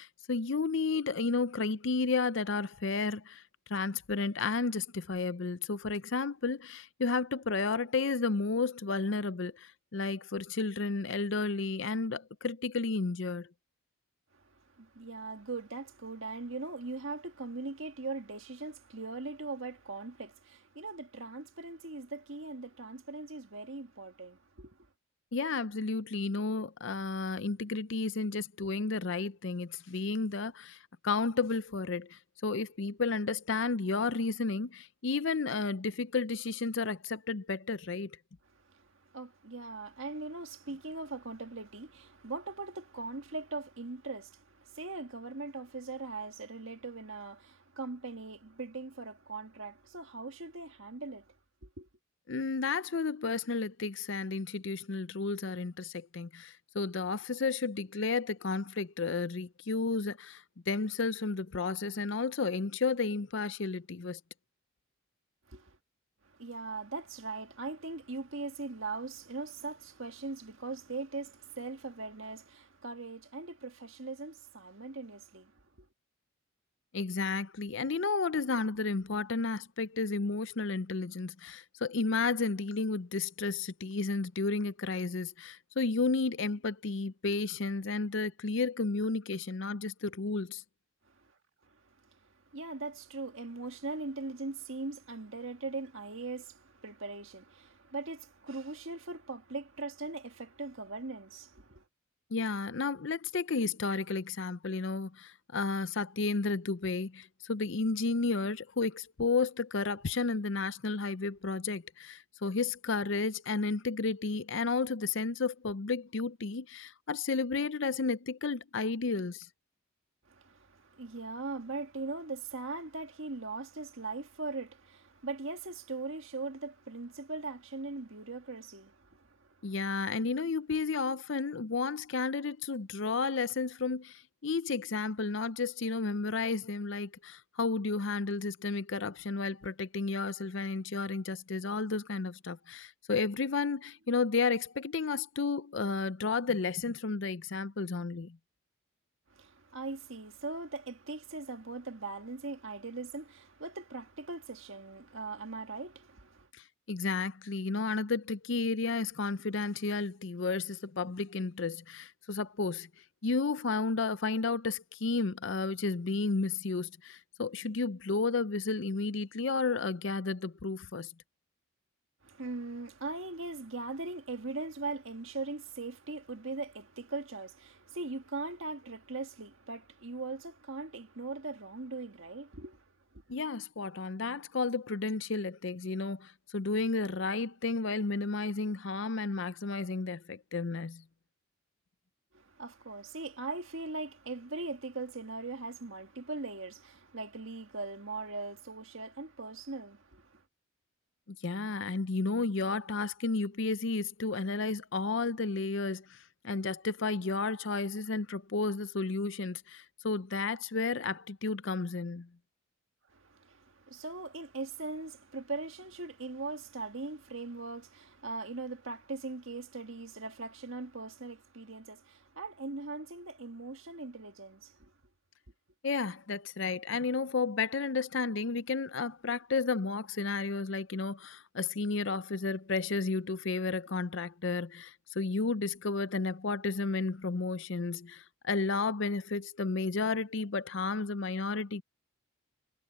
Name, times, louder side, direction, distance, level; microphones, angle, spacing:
voice 1, 0.0-3.4 3.7-13.5 25.3-30.8 31.0-38.2 52.3-64.2 76.9-90.6 102.3-119.5 129.6-148.4 156.9-162.9 163.2-171.1 183.3-191.0 201.3-206.2 206.4-212.3 225.8-241.8, left 4 dB, 60° left, 0.6 m, -32 dB
voice 2, 14.8-24.8 38.7-51.3 51.6-51.9 65.5-65.8 66.3-75.5 75.8-75.9 92.1-92.2 92.5-101.8 120.3-129.7 149.3-156.5 172.2-182.8 192.3-200.4 213.1-224.9, right 3 dB, 65° right, 1.7 m, -40 dB
head